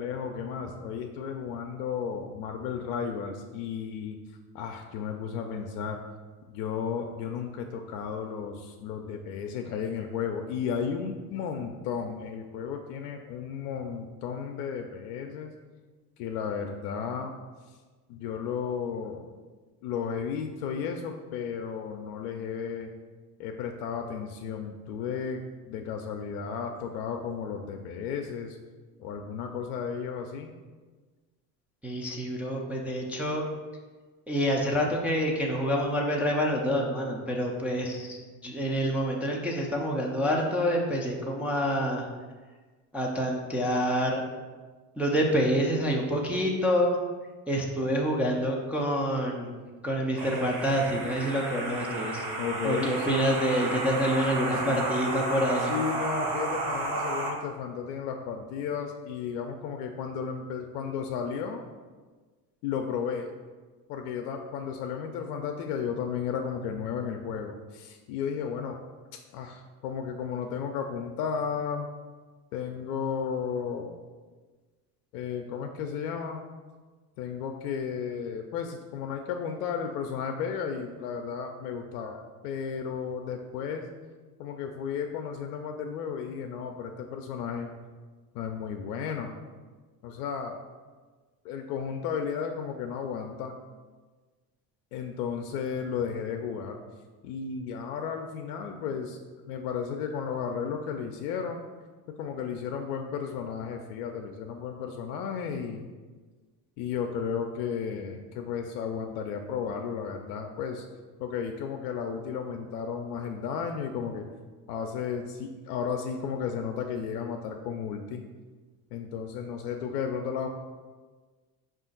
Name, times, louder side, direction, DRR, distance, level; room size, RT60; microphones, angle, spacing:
voice 1, 0.0-4.2 4.5-6.0 6.5-15.5 16.2-17.3 18.1-19.3 19.8-22.9 23.4-28.6 29.0-30.5 52.4-53.3 54.3-54.9 55.7-61.7 62.6-63.3 63.9-68.8 69.3-71.9 72.5-74.0 75.1-76.4 77.2-83.9 84.4-87.7 88.3-89.3 90.0-90.6 91.4-93.6 94.9-96.8 97.2-99.2 99.5-101.6 102.2-105.9 106.8-110.8 111.2-114.2 114.7-118.2 118.9-120.5, left 6 dB, 75° left, 4 dB, 0.5 m, -33 dB
voice 2, 31.8-33.4 34.3-42.1 42.9-44.2 45.0-47.0 47.5-49.5 49.8-52.3 52.6-55.7, equal, 5° right, -2 dB, 0.3 m, -27 dB
sound 1, 50.2-57.3, right 2 dB, 55° right, 1.1 m, -32 dB
5.0 x 2.5 x 3.8 m, 1.4 s
supercardioid pair, 85°, 46 cm